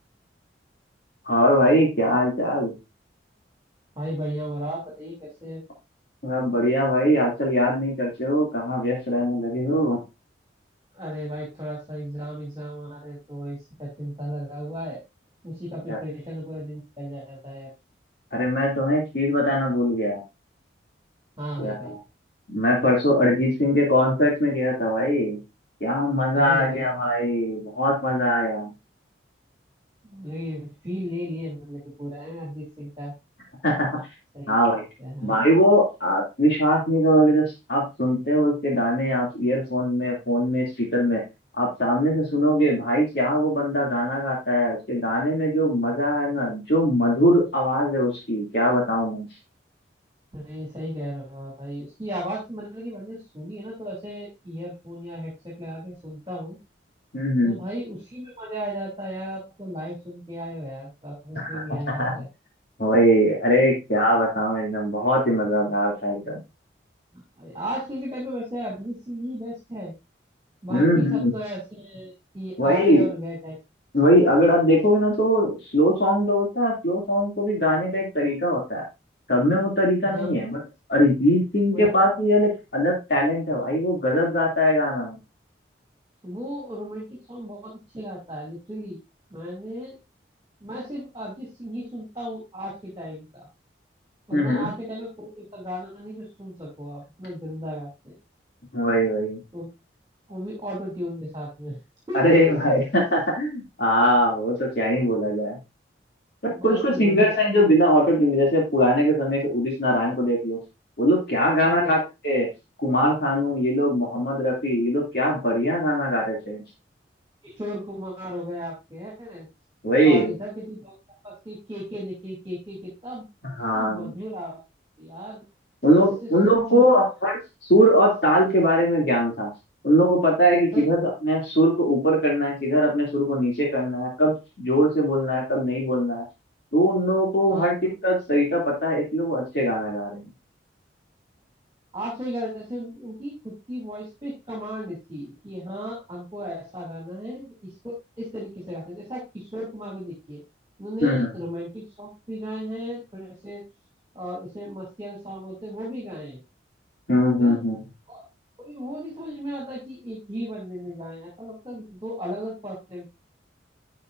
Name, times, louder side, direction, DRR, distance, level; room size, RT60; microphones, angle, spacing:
voice 1, 1.3-2.7 6.2-10.0 15.9-16.0 18.3-20.2 21.6-22.0 22.5-25.4 25.8-28.7 33.6-33.9 34.5-34.8 35.2-41.2 41.6-49.2 57.1-57.6 61.4-62.1 62.8-66.4 70.7-71.3 72.6-73.1 73.9-78.8 79.3-80.6 80.9-85.2 94.3-94.7 98.7-99.4 102.1-105.6 106.4-110.6 111.0-112.5 112.8-116.6 119.8-120.3 123.6-124.1 125.8-127.4 127.7-129.5 129.8-136.2 136.7-137.8 138.0-140.2 151.0-151.3 157.1-157.8, equal, 60° left, -2 dB, 2.6 m, -21 dB
voice 2, 4.0-5.6 10.9-15.0 15.4-17.7 21.4-22.0 26.3-26.9 30.0-33.1 34.3-34.5 35.0-35.3 50.3-56.6 57.4-62.3 67.1-69.9 70.6-73.6 80.0-80.3 81.7-81.9 86.2-89.0 89.3-90.0 90.6-93.5 94.3-98.1 99.5-99.7 100.3-101.8 102.1-102.5 106.5-107.3 111.6-111.9 117.4-119.5 120.0-120.9 121.2-123.3 123.7-124.6 125.0-125.4 126.2-126.8 130.7-130.9 137.5-137.7 141.9-150.4 150.8-153.6 154.1-156.4 157.4-157.6 158.1-158.2 158.6-163.1, equal, 20° right, -3 dB, 2.7 m, -35 dB
11.0 x 5.7 x 2.5 m, 0.24 s
head